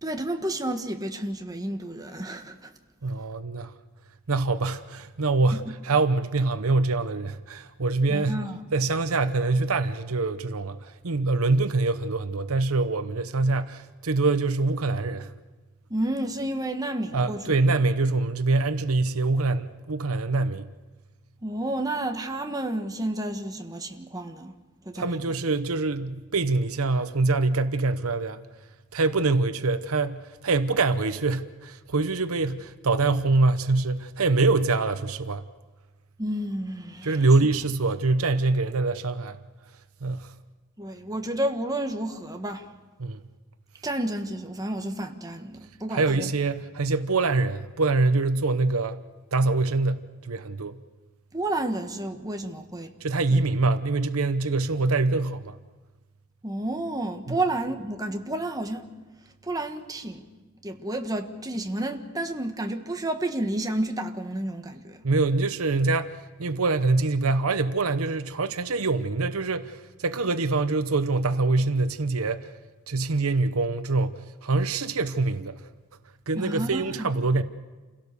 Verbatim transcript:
对，他们不希望自己被称之为印度人。哦，那那好吧，那我还有我们这边好像没有这样的人，我这边嗯，在乡下，可能去大城市就有这种了。印呃伦敦肯定有很多很多，但是我们这乡下最多的就是乌克兰人。嗯，是因为难民啊，对，过去的吗？难民就是我们这边安置了一些乌克兰乌克兰的难民。哦，那他们现在是什么情况呢？就他们就在是就是背井离乡啊，从家里赶被赶出来的呀，他也不能回去，他他也不敢回去，回去就被导弹轰了，就是他也没有家了，说实话，嗯，就是流离失所，就是战争给人带来的伤害。嗯对，我觉得无论如何吧，嗯，战争其实反正我是反战的，不还有一管是些还有一些波兰人，波兰人就是做那个打扫卫生的，这边很多，波兰人是为什么会就他移民嘛，因为这边这个生活待遇更好嘛。哦，波兰，我感觉波兰好像波兰挺也我也不知道具体情况，但但是感觉不需要背井离乡去打工那种感觉。没有，就是人家因为波兰可能经济不太好，而且波兰就是好像全世界有名的，就是在各个地方就是做这种打扫卫生的清洁，就清洁女工这种，好像是世界出名的，跟那个菲佣啊，差不多感觉。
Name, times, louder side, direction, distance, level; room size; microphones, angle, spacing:
voice 1, 0.0-2.7 5.5-5.7 8.1-8.6 15.9-17.4 21.4-24.5 24.8-25.2 36.2-37.1 40.8-42.6 43.8-46.3 51.3-52.9 53.3-53.4 56.4-58.9 59.4-60.3 60.6-65.0 76.4-77.1, right 1 dB, 15° right, 1.3 m, -31 dB
voice 2, 3.0-3.7 4.3-8.4 8.7-15.3 17.1-20.7 25.0-28.4 28.9-35.4 37.0-39.4 40.0-40.3 43.0-43.2 45.9-49.0 49.3-50.8 53.0-55.6 57.3-57.4 65.0-72.5 72.9-75.6 76.3-77.4, right 3 dB, 75° right, 0.9 m, -24 dB
28.5 x 17.0 x 6.8 m
head